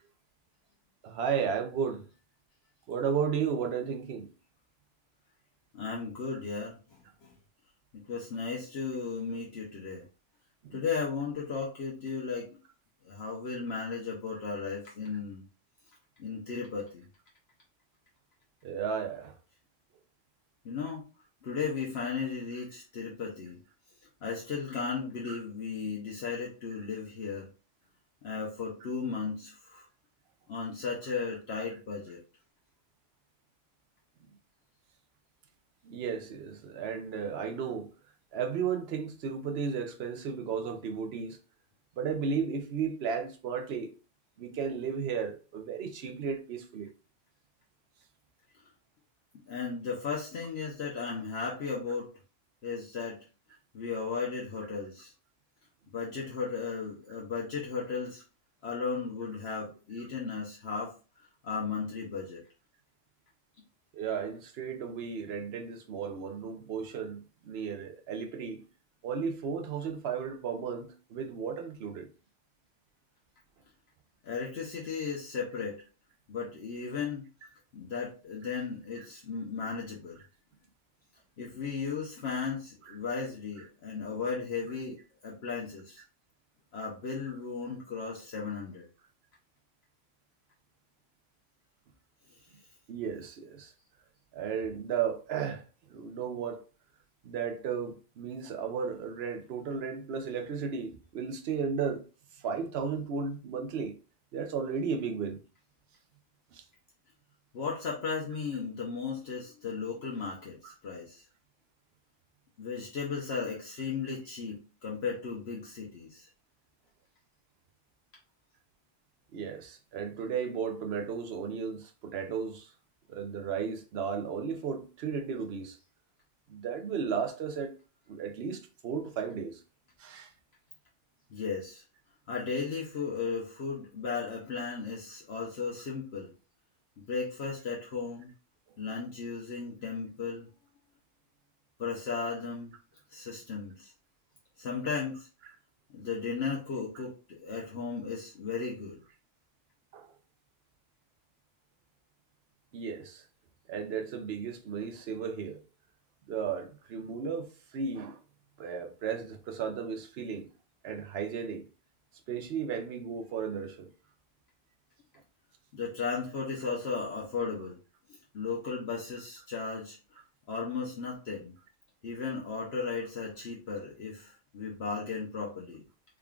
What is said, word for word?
Hi, I'm good. What about you? What are you thinking? I'm good, yeah. It was nice to meet you today. Today I want to talk with you like how we'll manage about our lives in in Tirupati. Yeah, yeah. You know, today we finally reached Tirupati. I still can't believe we decided to live here uh, for two months on such a tight budget. Yes, yes. And uh, I know everyone thinks Tirupati is expensive because of devotees, but I believe if we plan smartly, we can live here very cheaply and peacefully. And the first thing is that I'm happy about is that we avoided hotels. Budget, hot- uh, uh, budget hotels alone would have eaten us half our monthly budget. Yeah, instead we rented this small one-room portion near Alipri, only four thousand five hundred per month with water included. Electricity is separate, but even that then it's manageable. If we use fans wisely and avoid heavy appliances, our bill won't cross seven hundred. Yes, yes. And the you know what? That uh, means our rent, total rent plus electricity will stay under five thousand two hundred monthly. That's already a big win. What surprised me the most is the local market's price. Vegetables are extremely cheap compared to big cities. Yes, and today I bought tomatoes, onions, potatoes, and the rice, dal only for three hundred twenty rupees. That will last us at at least four to five days. Yes, our daily fo- uh, food ba- uh, plan is also simple. Breakfast at home, lunch using temple prasadam systems. Sometimes the dinner co- cooked at home is very good. Yes, and that's the biggest money saver here. The tribunal free uh, press prasadam is feeling and hygienic, especially when we go for a darshan. The transport is also affordable. Local buses charge almost nothing. Even auto rides are cheaper if we bargain properly.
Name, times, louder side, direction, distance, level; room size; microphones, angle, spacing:
voice 1, 1.0-2.1 2.9-4.3 10.6-10.8 18.6-19.3 25.2-25.4 28.8-28.9 35.8-37.9 38.3-41.4 42.0-43.9 44.4-46.9 63.9-68.6 69.0-72.1 79.0-79.1 92.9-93.7 94.3-95.6 95.9-96.6 97.2-102.0 102.3-103.9 104.3-105.4 106.5-106.6 110.6-110.7 119.3-122.7 123.1-125.8 126.5-127.8 128.1-129.6 130.0-130.3 146.9-147.1 149.9-150.1 152.7-153.2 153.7-155.6 156.3-157.5 157.7-158.2 158.6-160.5 160.8-161.6 162.3-163.9, right 6 dB, 60° right, 0.9 m, -34 dB
voice 2, 5.7-6.8 7.2-7.3 7.9-10.0 10.7-12.6 13.0-15.4 16.2-17.0 20.6-21.0 21.4-23.6 24.2-27.5 28.2-29.9 30.5-32.2 49.5-52.1 52.6-53.2 53.7-55.1 55.9-58.2 58.6-60.9 61.4-62.4 74.2-75.8 76.3-77.3 77.7-80.2 81.4-85.0 85.2-86.0 86.7-88.9 107.5-111.2 112.6-116.3 131.3-131.8 132.3-136.3 137.1-138.3 138.8-140.5 141.8-142.7 143.1-143.9 144.6-145.3 145.9-149.0 165.7-167.8 168.3-170.0 170.5-171.5 172.0-175.8, left 5 dB, 60° left, 1.0 m, -35 dB
3.7 x 3.5 x 2.3 m
omnidirectional pair, 1.3 m